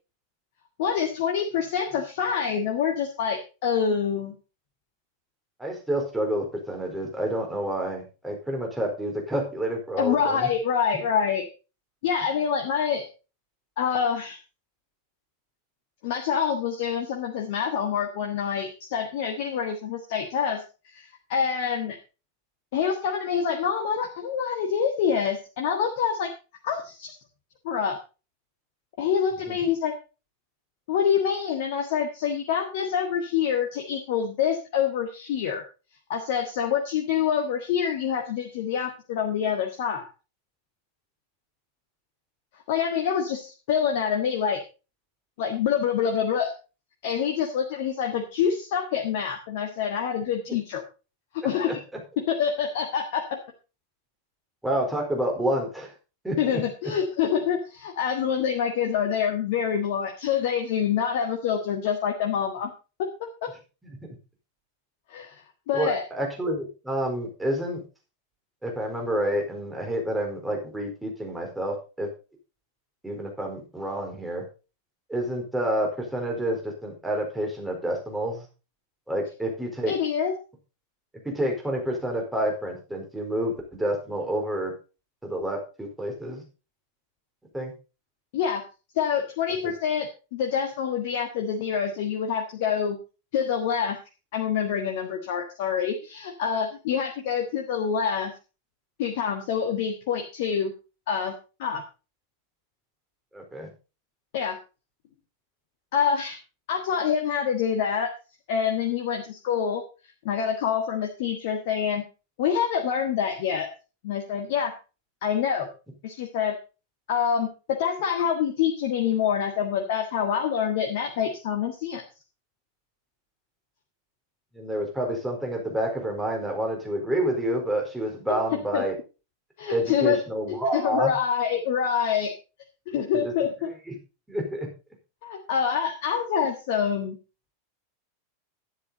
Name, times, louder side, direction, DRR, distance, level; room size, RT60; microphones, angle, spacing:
voice 1, 0.8-4.3 10.0-11.5 12.0-13.0 13.8-14.4 16.0-20.6 20.9-22.0 22.7-26.3 26.6-27.1 27.6-28.0 29.0-29.9 30.9-35.6 36.1-40.1 42.7-44.6 45.4-46.5 47.0-50.8 51.3-51.8 52.2-53.4 56.4-62.7 63.0-63.5 65.1-65.3 65.7-66.0 79.9-80.3 88.3-88.6 88.9-93.0 93.3-94.0 94.3-98.3 99.0-100.7 101.1-101.8 104.3-104.6 105.9-106.4 106.7-108.1 108.5-109.8 110.2-112.0 112.4-113.7 114.0-114.7 115.2-115.7 116.0-116.5 117.1-122.0 128.5-128.8 129.6-130.2 130.5-132.3 132.9-133.7 135.2-137.2, left 7 dB, 50° left, 3 dB, 1.5 m, -26 dB
voice 2, 5.6-10.5 29.5-29.6 51.7-51.8 54.6-55.9 56.2-56.6 65.7-67.8 68.6-72.1 73.0-74.4 75.1-78.4 79.1-79.9 81.2-84.7 85.2-86.4 87.5-87.7 103.3-103.7 124.5-128.9 129.7-131.1 133.1-133.5 134.3-134.7, right 1 dB, 5° right, 1 dB, 4.4 m, -28 dB
11.5 x 9.9 x 4.0 m, 0.32 s
figure-of-eight pair, 90°, 0 cm